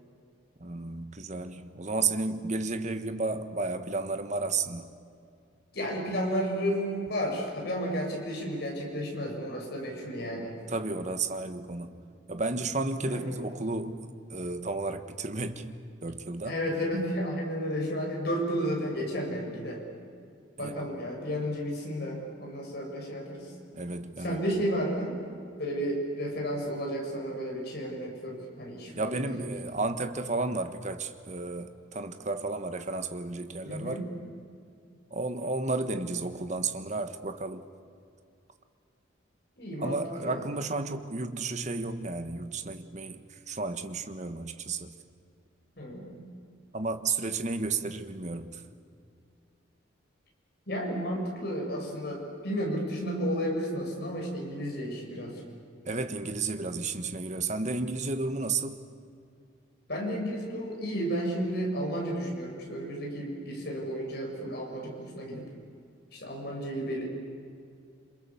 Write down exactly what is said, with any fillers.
Hmm, güzel. O zaman senin gelecekle ilgili ba- bayağı planların var aslında. Yani planlarım var tabii ama gerçekleşir mi gerçekleşmez mi orası da meçhul yani. Tabii orası ayrı bir konu. Ya bence şu an ilk hedefimiz okulu e, tam olarak bitirmek dört yılda. Evet evet aynen öyle. Şu an dört yılı zaten geçer benimki de. Ya, Bakalım ya bir an önce bitsin de ondan sonra da şey yaparız. evet evet. Sende şey var mı? Böyle bir referans olacaksan da böyle bir çevre network hani iş Ya benim bulabileceğin. e, Antep'te falan var birkaç e, tanıdıklar falan var. Referans olabilecek Hı yerler var. hı. On, onları deneyeceğiz okuldan sonra artık bakalım. İyi Ama mantıklı. aklımda şu an çok yurt dışı şey yok yani. Yurt dışına gitmeyi şu an için düşünmüyorum açıkçası. Hı. Ama süreç neyi gösterir bilmiyorum. Yani mantıklı aslında. Bilmiyorum yurt dışında kovalayabilirsin aslında ama işte İngilizce işi birazcık. Evet, İngilizce biraz işin içine giriyor. Sende İngilizce durumu nasıl? Ben de İngilizce durumu iyi. Ben şimdi Almanca düşünüyorum. İşte önümüzdeki bir sene boyunca full Almanca kursuna gidip işte Almancayı bel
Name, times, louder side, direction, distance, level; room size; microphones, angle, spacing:
voice 1, 0.6-4.9 10.7-16.6 20.6-20.9 23.7-24.4 28.9-34.1 35.1-37.7 39.8-45.0 46.7-48.6 55.8-58.9, right 3 dB, 40° right, 1.4 m, -33 dB
voice 2, 5.7-10.6 13.0-13.4 16.4-19.8 20.6-23.5 24.2-25.2 25.6-29.5 33.6-34.1 39.6-40.4 45.8-46.3 50.7-55.4 59.9-65.5 66.1-67.0, equal, 60° left, 6.7 m, -32 dB
27.5 x 27.0 x 7.3 m
head